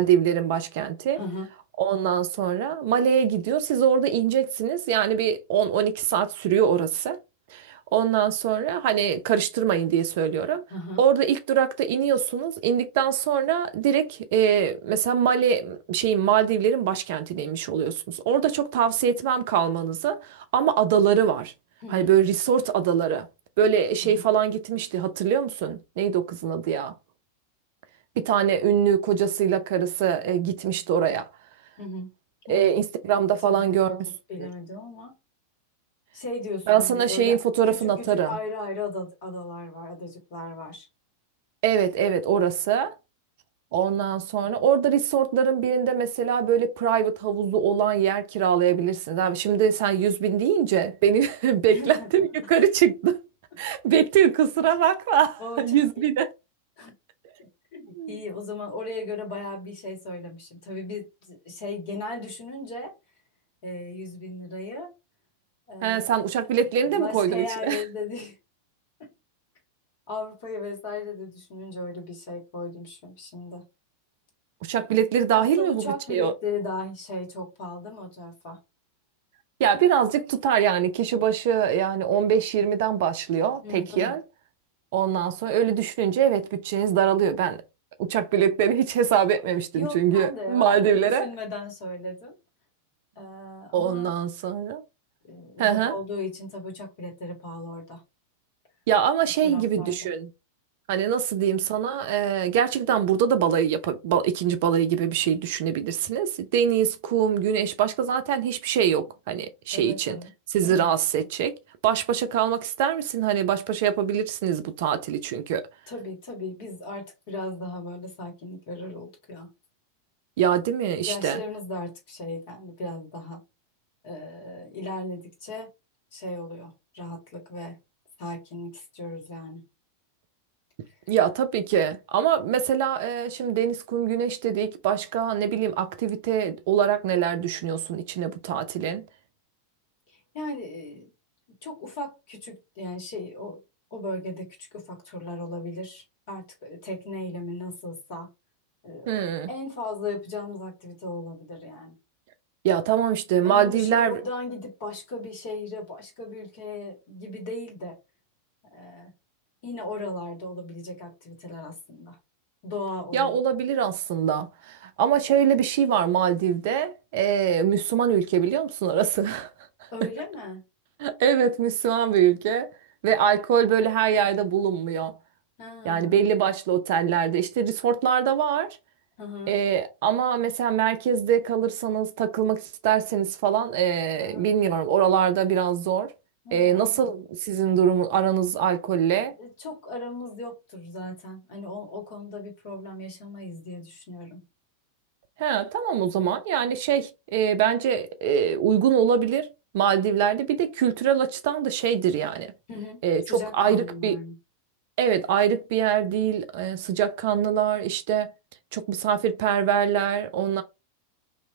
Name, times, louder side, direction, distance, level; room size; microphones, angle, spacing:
voice 1, 0.0-1.2 1.8-7.2 7.5-10.6 11.0-21.5 21.9-23.3 23.6-26.9 28.2-31.3 32.5-34.1 34.4-34.5 36.7-38.4 41.6-42.9 43.7-53.2 53.6-56.3 58.0-58.2 65.8-67.8 74.6-76.3 79.6-84.2 84.9-87.6 88.0-91.3 93.2-93.3 93.7-94.8 95.6-95.9 98.9-100.3 100.9-110.2 110.5-111.5 111.8-115.6 120.4-121.4 131.1-139.0 149.1-149.5 152.6-154.2 163.1-169.5 171.0-172.7 173.0-175.1 175.8-178.8 179.5-186.1 186.5-189.3 195.4-199.5 199.7-202.5 203.0-203.2 203.5-204.1 205.0-208.3 208.7-210.6, right 9 dB, 50° right, 0.4 m, -23 dB
voice 2, 1.1-1.5 10.7-11.0 21.8-22.1 24.0-24.2 31.8-32.1 32.5-32.7 33.4-33.6 34.3-35.1 36.1-37.4 37.7-40.9 44.4-44.6 51.7-52.2 52.5-52.7 55.4-56.0 56.8-56.9 57.4-62.9 63.6-64.9 65.7-66.2 66.9-68.4 69.0-69.1 70.1-73.6 75.4-78.6 83.6-84.2 89.7-92.3 93.1-94.1 95.3-98.0 99.4-100.1 109.7-110.3 110.6-110.9 115.9-119.5 121.0-123.4 124.0-125.7 126.1-127.8 128.2-129.6 140.3-141.1 141.6-143.6 143.9-144.5 144.7-148.3 148.8-151.9 153.4-158.0 158.7-159.1 159.6-162.2 162.6-163.4 169.9-170.6 174.3-174.4 175.6-176.2 179.2-179.5 184.2-184.5 186.4-187.0 189.4-194.4 202.7-203.0 203.3-204.4, left 2 dB, 50° left, 1.5 m, -36 dB
3.0 x 2.5 x 3.3 m
figure-of-eight pair, 90°, 0 cm